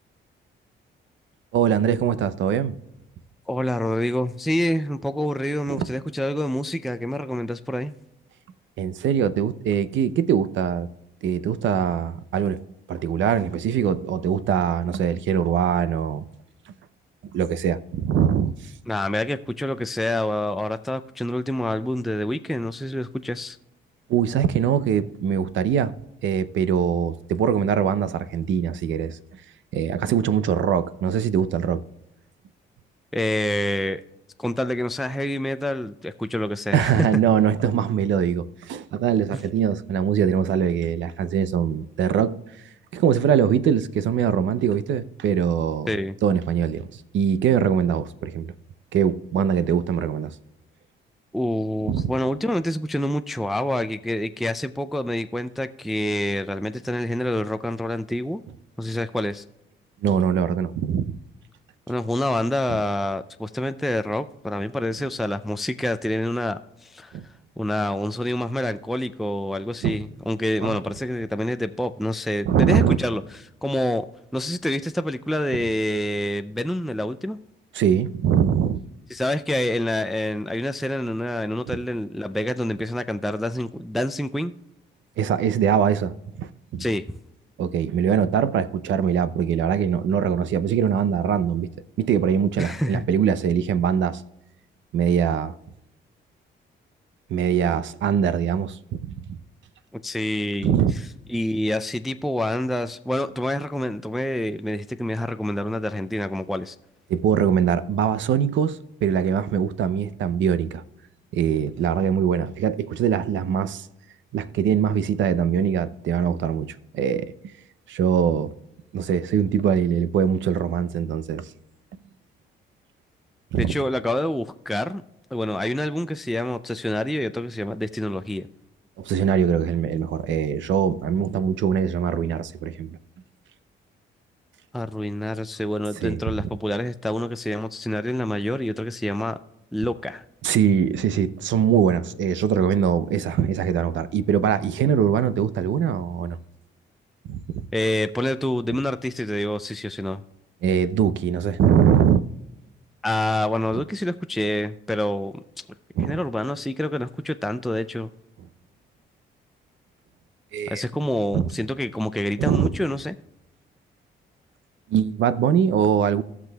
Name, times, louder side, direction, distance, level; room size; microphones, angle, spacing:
voice 1, 1.5-2.8 5.7-5.9 8.8-10.9 11.2-12.6 12.9-16.3 17.3-18.5 24.1-25.9 26.2-29.2 29.7-31.8 36.7-42.4 42.9-45.9 46.2-48.5 48.9-50.4 51.9-52.1 60.0-61.0 67.1-67.2 69.8-70.0 70.6-70.8 72.5-73.0 77.7-78.8 85.2-86.8 87.6-91.7 92.0-94.2 94.9-95.5 97.3-99.4 100.6-100.9 107.1-110.8 111.3-113.9 114.3-117.3 117.9-118.5 118.9-121.5 123.5-123.7 129.0-133.0 136.0-136.2 140.4-146.4 147.2-147.7 150.6-152.3 153.7-153.8 156.0-156.2 160.5-160.8 161.3-161.5 162.4-162.7 164.9-166.2, right 8 dB, 70° right, 0.6 m, -22 dB
voice 2, 3.5-7.9 18.9-23.6 33.1-34.0 34.4-37.1 39.3-39.4 45.9-46.2 51.3-58.4 58.8-59.4 61.9-67.2 67.6-73.2 73.6-74.1 74.3-77.4 79.1-84.5 86.8-87.0 92.6-93.0 99.9-100.8 101.3-106.8 123.5-125.0 125.3-128.5 134.7-139.4 139.7-140.2 147.7-150.2 153.0-155.3 156.1-158.1 160.7-163.1, left 1 dB, ahead, 0.3 m, -27 dB
17.5 x 6.0 x 2.3 m
cardioid pair, 90°, 20 cm